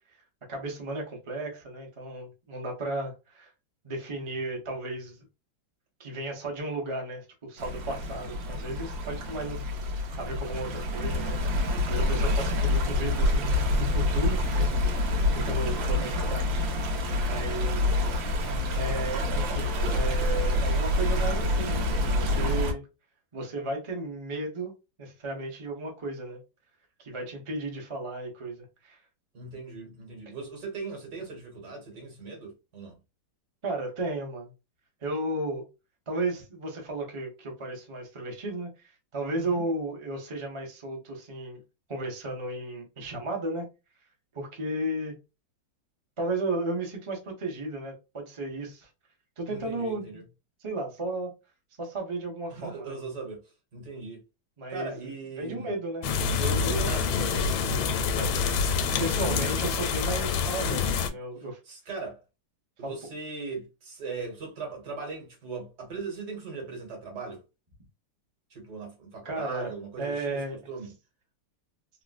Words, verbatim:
A cabeça humana é complexa, né? Então não dá para definir, talvez, que venha só de um lugar, né? Tipo, só do passado. Às vezes pode ter mais a ver com alguma outra coisa, né? Às vezes a pessoa passa por muito vezes no futuro, fica no planeta lá. Aí, é, é, é uma coisa mais assim. Você, você vai ter medo, necessariamente, de alguma coisa, né? Que vai te impedir de falar e coisa. Entendi, entendi. Você, você, tem, você tem essa dificuldade? Você tem esse medo ou não? Cara, eu tenho, mano. Eu. Talvez você falou que, que eu pareço mais extrovertido, né? Talvez eu, eu seja mais solto, assim, conversando em, em chamada, né? Porque talvez eu, eu me sinto mais protegido, né? Pode ser isso. Tô Entendi, tentando, entendi. sei lá, só, só saber de alguma forma, né? Eu só saber. Entendi. Cara, Mas e. vem de um medo, né? Pessoalmente, eu sou bem mais falante, né? Eu, eu Cara, falo pouco. você. É, você tra trabalha em. Tipo, apres- você tem costume de apresentar trabalho? Tipo, na faculdade, Cara, alguma coisa? Você tem esse é. costume?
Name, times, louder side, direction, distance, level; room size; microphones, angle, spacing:
voice 1, 0.5-3.5 3.8-5.2 6.0-9.6 9.9-16.6 17.2-18.0 18.7-22.8 23.3-24.7 25.0-26.4 27.0-29.0 33.6-34.5 35.0-35.7 36.1-41.6 41.9-43.6 44.3-45.2 46.2-48.9 49.4-50.2 50.6-51.3 51.8-53.0 54.6-55.0 55.4-56.1 56.4-56.9 57.3-58.6 59.0-61.6 62.8-62.9 69.2-70.6, right 2 dB, 40° right, 0.4 m, -34 dB
Stream, 7.6-22.7, left 2 dB, 80° right, 1.6 m, -27 dB
voice 2, 18.3-18.7 29.3-33.0 39.4-39.6 49.5-50.2 52.5-54.2 54.7-55.8 56.8-57.4 61.7-62.2 62.8-67.4 68.5-70.9, right 4 dB, 60° right, 1.8 m, -39 dB
sound 1, 56.0-61.1, left 6 dB, 80° left, 1.3 m, -26 dB
3.7 x 2.1 x 2.4 m
omnidirectional pair, 2.1 m